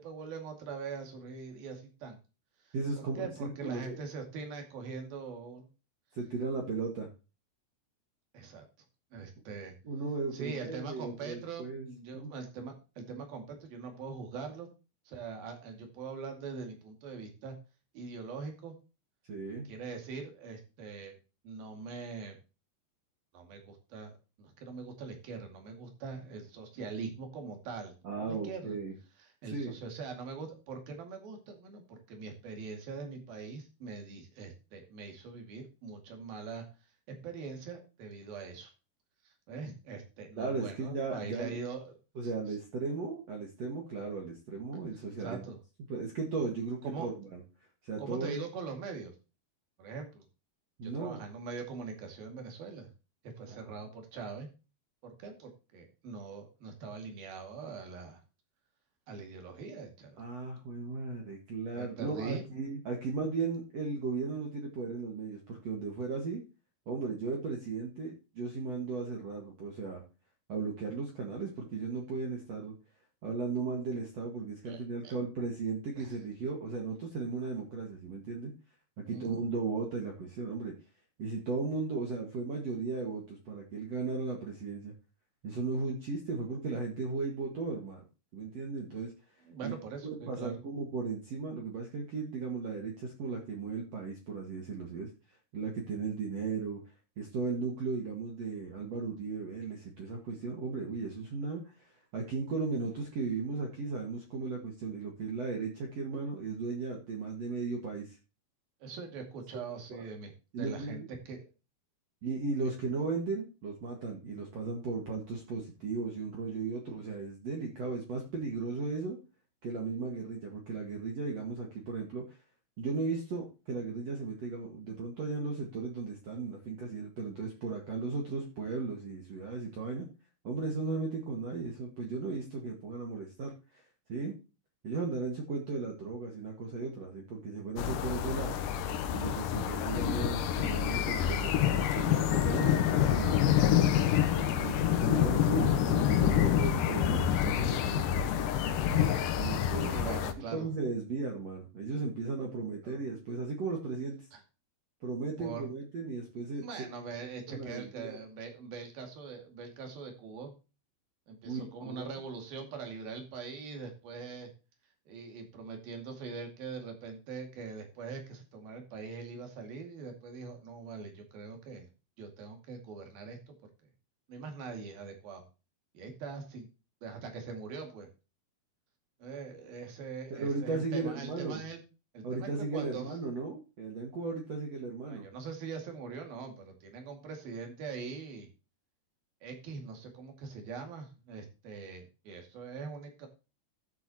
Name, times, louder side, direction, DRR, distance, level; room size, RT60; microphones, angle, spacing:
voice 1, 0.0-2.2 2.6-5.7 8.3-8.7 9.1-9.7 10.3-14.7 15.1-17.6 17.9-18.8 19.7-21.2 21.4-22.4 23.3-27.9 28.2-28.8 29.2-36.7 37.1-38.7 39.2-42.0 42.2-42.6 44.9-45.6 46.8-47.1 48.0-49.1 49.8-50.2 50.8-52.9 53.2-54.5 55.0-58.2 59.1-60.2 61.7-62.5 74.7-75.1 76.0-76.1 79.0-79.4 89.5-90.6 108.8-110.3 110.6-111.5 149.8-150.7 152.8-153.0 154.3-154.4 155.4-155.7 156.6-160.5 161.3-164.5 165.1-171.9 172.2-173.6 174.3-175.4 175.9-176.7 177.0-178.1 179.2-181.8 182.1-183.2 185.1-188.5 189.4-193.3, right 5 dB, 65° right, 4 dB, 4.1 m, -42 dB
voice 2, 2.7-4.0 6.1-7.1 9.8-11.9 12.1-12.3 19.3-19.7 28.0-28.9 29.5-29.7 40.4-41.5 42.2-45.4 45.9-47.4 47.8-48.4 50.8-51.2 53.5-53.8 60.2-66.4 66.9-70.0 70.5-72.7 73.2-78.5 79.0-80.7 81.2-84.9 85.4-88.1 88.3-89.1 89.6-89.7 90.0-95.1 95.5-96.8 97.2-108.2 109.5-109.6 109.9-110.0 110.5-111.1 112.2-119.2 119.6-122.4 122.8-130.1 130.4-133.8 134.1-134.3 134.8-138.5 139.1-143.4 144.3-148.1 149.4-150.2 150.5-154.2 155.0-156.9 157.5-158.2 161.4-162.1 180.3-181.6 182.2-185.3, right 4 dB, 50° right, 0 dB, 2.4 m, -36 dB
sound 1, 137.8-150.3, left 9 dB, 75° left, 2.2 m, -27 dB
13.5 x 7.7 x 2.9 m, 0.30 s
omnidirectional pair, 4.6 m